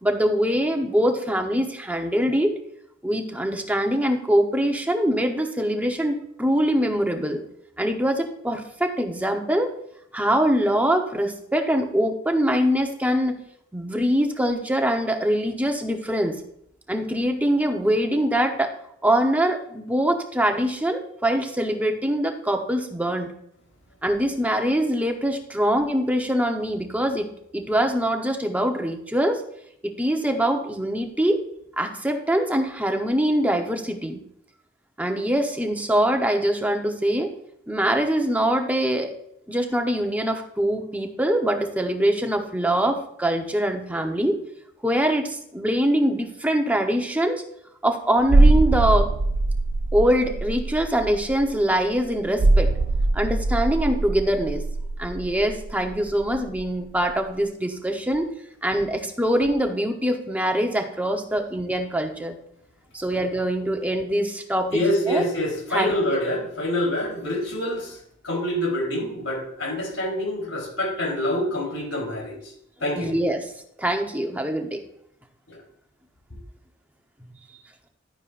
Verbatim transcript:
but the way both families handled it with understanding and cooperation made the celebration truly memorable. And it was a perfect example how love, respect, and open mindedness can bridge culture and religious difference and creating a wedding that honor both tradition while celebrating the couple's bond. And this marriage left a strong impression on me because it, it was not just about rituals, it is about unity, acceptance, and harmony in diversity. And yes, in short, I just want to say marriage is not a just not a union of two people but a celebration of love, culture, and family where it's blending different traditions of honoring the old rituals and essence lies in respect, understanding, and togetherness. And yes, thank you so much being part of this discussion and exploring the beauty of marriage across the Indian culture. So we are going to end this topic Yes, here. yes, yes. Final Thank word you. here. Final word. Rituals complete the wedding, but understanding, respect, and love complete the marriage. Thank you. Yes, thank you. Have a good day. Yeah.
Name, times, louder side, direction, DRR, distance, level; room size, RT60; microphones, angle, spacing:
voice 1, 0.0-2.5 3.0-7.4 7.8-9.7 10.1-13.4 13.7-16.4 16.9-18.7 19.0-23.3 24.0-27.3 27.5-29.4 29.8-31.4 31.8-34.2 35.0-37.3 37.7-39.1 39.5-44.4 44.8-47.4 47.8-49.1 49.9-52.7 53.1-54.6 55.0-58.3 58.6-62.4 62.9-64.7 65.1-65.2 65.7-66.0 72.9-73.4 73.8-74.8, equal, 10° right, 3 dB, 1.0 m, -23 dB
sound 1, 48.2-56.7 56.9-57.1, right 2 dB, 70° right, 0.6 m, -22 dB
voice 2, 64.7-68.0 68.2-72.5 72.8-73.1 75.5-75.6, left 1 dB, 75° left, -1 dB, 3.8 m, -26 dB
11.5 x 9.4 x 2.6 m, 0.72 s
head